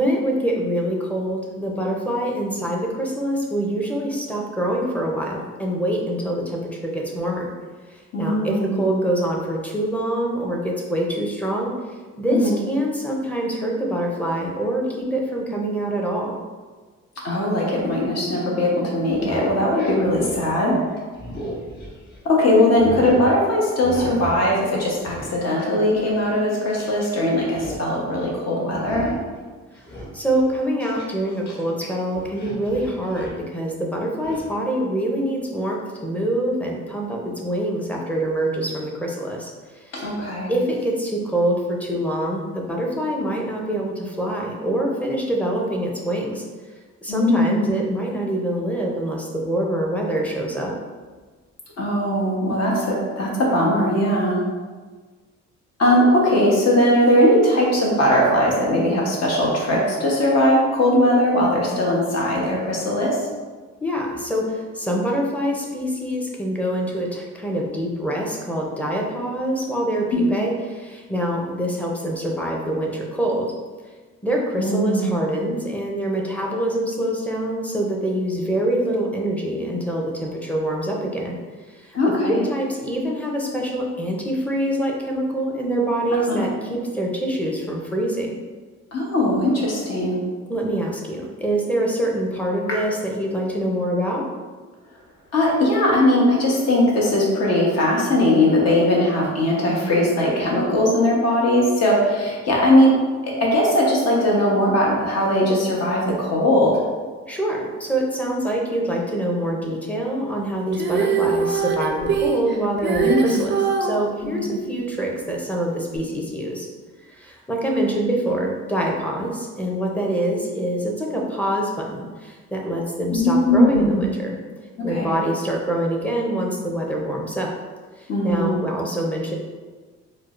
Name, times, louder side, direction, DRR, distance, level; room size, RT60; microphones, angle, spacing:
voice 1, 0.0-7.5 7.9-16.4 29.7-29.8 30.1-40.1 40.5-46.4 47.0-50.7 63.8-73.5 74.2-81.4 81.7-82.0 82.2-88.4 90.5-94.3 107.3-116.7 117.1-124.4 124.8-127.5 128.0-129.4, right 1 dB, 5° left, -2 dB, 0.6 m, -25 dB
voice 2, 8.1-8.9 12.3-12.6 17.2-20.8 22.2-29.1 39.9-40.5 47.1-47.7 51.8-54.4 55.8-63.2 70.1-70.2 74.6-75.2 81.9-82.4 86.1-86.4 88.9-90.2 92.7-92.8 95.3-102.9 103.2-106.8 113.0-113.5 114.2-114.5 123.1-124.1 124.8-125.1 128.1-128.6, left 1 dB, 55° left, -3 dB, 1.0 m, -19 dB
sound 1, 19.2-22.2 22.6-23.3 23.8-24.4 24.7-27.2 27.4-27.8 28.1-28.4 28.7-29.4 29.7-31.9 32.1-33.4 34.2-34.4, equal, 35° left, 1.3 m, -35 dB
Female singing, 110.7-114.0 116.0-116.1, right 6 dB, 40° right, 0.4 m, -22 dB
4.6 x 2.1 x 2.4 m, 1.4 s
cardioid pair, 90°, 30 cm